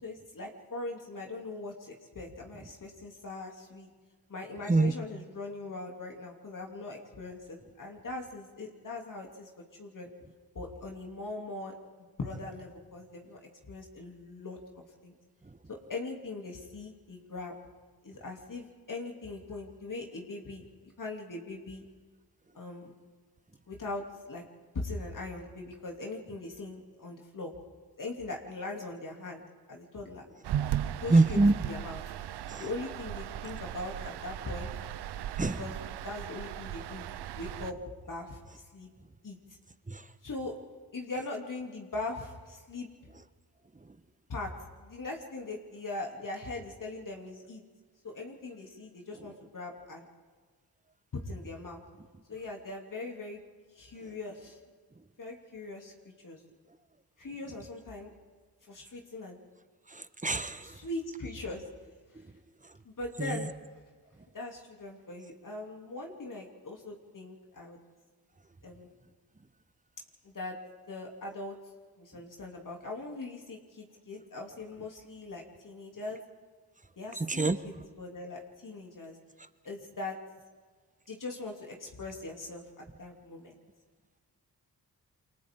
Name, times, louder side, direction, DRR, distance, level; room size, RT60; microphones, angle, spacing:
voice 1, 0.0-3.9 4.3-9.5 9.8-10.1 10.5-11.7 12.2-15.1 15.7-17.6 18.0-21.8 22.5-22.9 23.7-24.4 24.7-27.5 28.0-29.4 29.7-30.2 30.8-32.0 32.6-34.7 35.6-35.7 36.0-37.1 37.4-37.8 38.0-38.4 38.7-38.9 39.2-39.4 40.2-40.5 40.9-42.9 44.3-44.5 44.8-47.6 48.0-50.1 51.1-51.8 52.3-53.4 53.7-54.6 55.2-55.9 56.2-56.4 57.2-58.1 58.6-59.4 60.6-61.6 62.2-62.3 62.8-63.5 64.3-67.8 68.6-68.9 70.2-70.6 70.9-71.5 72.0-76.2 77.0-79.2 79.6-80.2 81.1-83.5, left 2 dB, 50° left, 0 dB, 3.1 m, -40 dB
sound 1, 30.4-37.7, right 11 dB, 80° right, 0.8 m, -37 dB
voice 2, 31.1-31.5 32.5-32.6 35.4-35.6 39.9-40.0 43.8-43.9 59.9-60.8 63.2-63.5 77.1-77.6, right 3 dB, 20° right, 11 dB, 1.3 m, -26 dB
28.0 x 24.5 x 3.9 m, 1.5 s
supercardioid pair, 45°, 40 cm